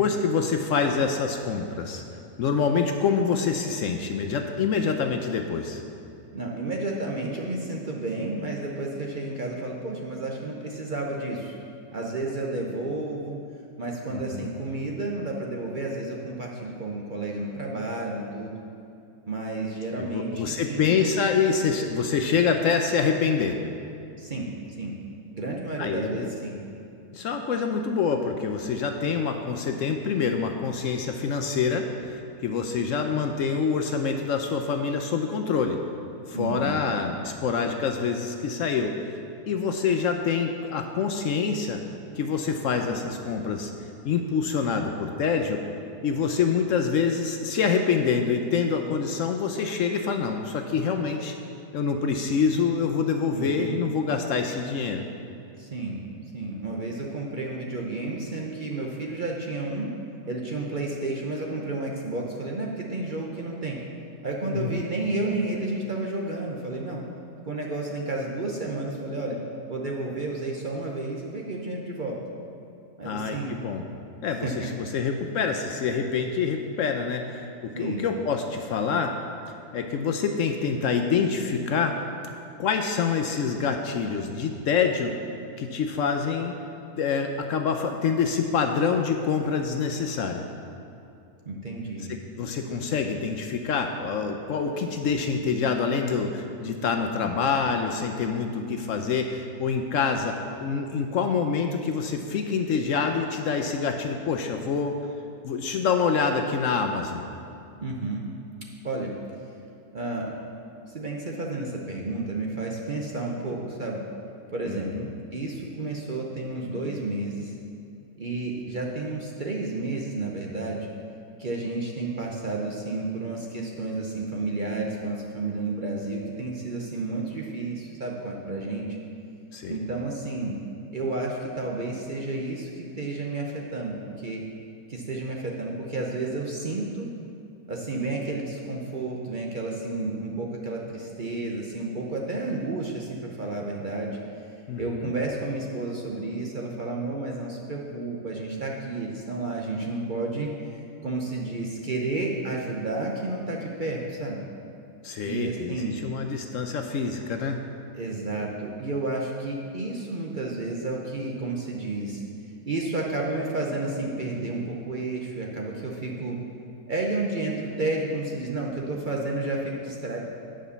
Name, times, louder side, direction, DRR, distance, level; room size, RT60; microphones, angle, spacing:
voice 1, 0.0-2.0 2.4-5.8 14.1-14.5 20.0-23.6 25.8-26.3 27.1-35.8 36.3-39.0 39.5-41.8 42.1-43.7 44.0-45.6 46.0-51.3 51.7-55.0 64.5-64.8 73.0-73.8 74.2-79.2 79.7-82.0 82.6-85.1 85.6-86.6 87.0-90.5 92.1-104.9 105.4-107.2 114.7-115.1 129.5-129.8 144.7-145.1 155.0-157.6, left 5 dB, 70° left, 5 dB, 0.9 m, -26 dB
voice 2, 6.3-11.5 11.9-13.4 13.8-18.6 19.3-21.0 24.2-25.0 25.3-26.6 36.3-36.9 53.3-53.8 55.6-56.0 56.3-59.9 60.3-63.8 64.2-67.0 67.5-69.4 69.7-72.2 73.0-73.5 74.3-74.5 77.7-78.0 91.5-92.1 107.8-108.3 108.8-109.1 109.9-110.3 110.9-114.0 114.5-117.5 118.2-120.9 121.4-128.9 129.7-130.5 130.9-134.4 134.9-137.1 137.7-144.2 144.8-154.4 155.2-155.9 157.9-162.2 162.7-166.4 166.9-170.2, right 2 dB, 45° right, -1 dB, 0.7 m, -31 dB
9.5 x 5.1 x 6.7 m, 2.6 s
omnidirectional pair, 1.6 m